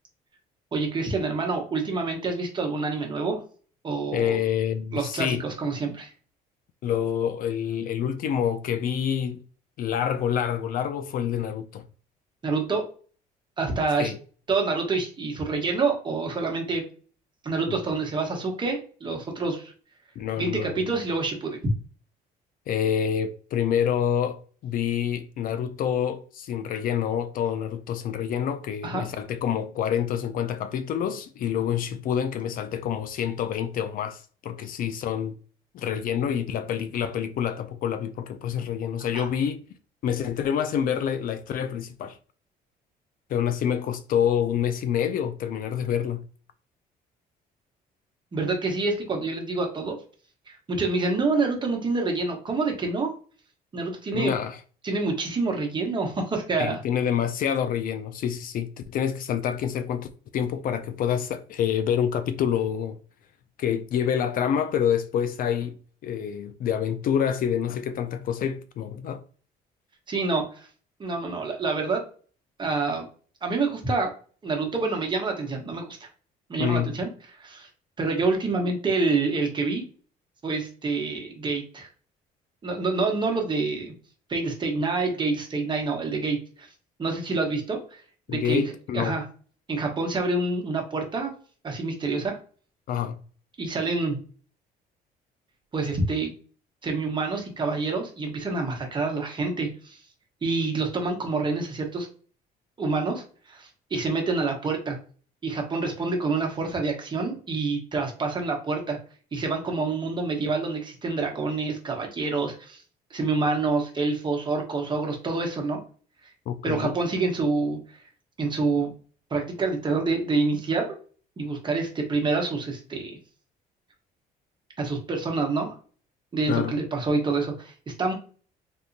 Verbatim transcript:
Oye, Cristian, hermano, ¿últimamente has visto algún anime nuevo? ¿O Eh, los clásicos, sí, como siempre? lo, el, el último que vi largo, largo, largo fue el de Naruto. ¿Naruto? ¿Hasta es- Sí, todo Naruto y, y su relleno? ¿O solamente Naruto hasta donde se va Sasuke, los otros no, veinte no, capítulos y no. luego Shippuden? Eh, primero vi Naruto sin relleno, todo Naruto sin relleno, que me Ajá. salté como cuarenta o cincuenta capítulos, y luego en Shippuden que me salté como ciento veinte o más, porque sí son relleno y la peli- la película tampoco la vi porque pues es relleno. O sea, yo vi, me centré más en ver la, la historia principal. Que aún así me costó un mes y medio terminar de verlo. ¿Verdad que sí? Es que cuando yo les digo a todos, muchos me dicen, no, Naruto no tiene relleno. ¿Cómo de que no? Naruto tiene, Nada, tiene muchísimo relleno. O sí, sea, tiene demasiado relleno. Sí, sí, sí. Te tienes que saltar quién sabe cuánto tiempo para que puedas eh, ver un capítulo que lleve la trama, pero después hay eh, de aventuras y de no sé qué tanta cosa y pues, no, ¿verdad? sí, no, no, no, no, la, la verdad, ah, a mí me gusta Naruto, bueno, me llama la atención, no me gusta, me llama la Mm. atención, pero yo últimamente el, el que vi fue este Gate, no, no, no, no los de Fate Stay Night, Gate Stay Night, no, el de Gate, no sé si lo has visto, de Gate, que, no. ajá, en Japón se abre un- una puerta así misteriosa Ajá. y salen, pues, este, semihumanos y caballeros y empiezan a masacrar a la gente y los toman como rehenes a ciertos humanos y se meten a la puerta. Y Japón responde con una fuerza de acción y traspasan la puerta y se van como a un mundo medieval donde existen dragones, caballeros, semihumanos, elfos, orcos, ogros, todo eso, ¿no? Ok. Pero Japón sigue en su, en su práctica literal de, de iniciar y buscar este, primero a sus, este, a sus personas, ¿no? De lo que le Claro. pasó y todo eso. Está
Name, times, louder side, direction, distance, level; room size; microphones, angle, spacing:
voice 1, 0.7-3.4 3.8-4.4 4.9-6.1 12.4-12.8 13.6-14.1 14.5-16.8 17.4-19.7 20.4-21.6 28.8-29.0 39.1-39.3 48.3-50.0 50.7-53.1 53.7-54.3 54.8-56.8 70.1-70.7 71.0-72.0 72.6-73.1 73.4-74.1 74.4-76.1 76.5-77.1 77.4-77.7 78.0-79.8 80.4-81.9 82.6-83.9 84.3-86.7 87.0-88.0 88.3-88.6 88.9-89.2 89.7-91.3 91.6-92.4 93.6-94.2 95.7-96.3 96.8-100.0 100.4-102.1 102.8-105.0 105.4-109.0 109.3-112.8 113.1-115.8 116.6-117.8 118.4-118.9 119.3-120.9 121.4-123.2 124.8-125.8 126.3-128.1, right 3 dB, 25° right, 1.1 m, -27 dB
voice 2, 4.1-5.4 6.8-9.4 9.8-11.8 14.0-14.2 17.7-17.8 20.2-20.9 22.7-35.3 35.7-39.6 40.0-42.2 43.3-46.2 54.1-54.6 56.6-63.0 63.6-65.8 66.0-69.2 76.6-76.9 88.3-89.2 92.9-93.2 116.5-116.9 126.5-126.7, left 8 dB, 55° left, 0.4 m, -27 dB
3.6 x 2.7 x 2.6 m
cardioid pair, 110°, 17 cm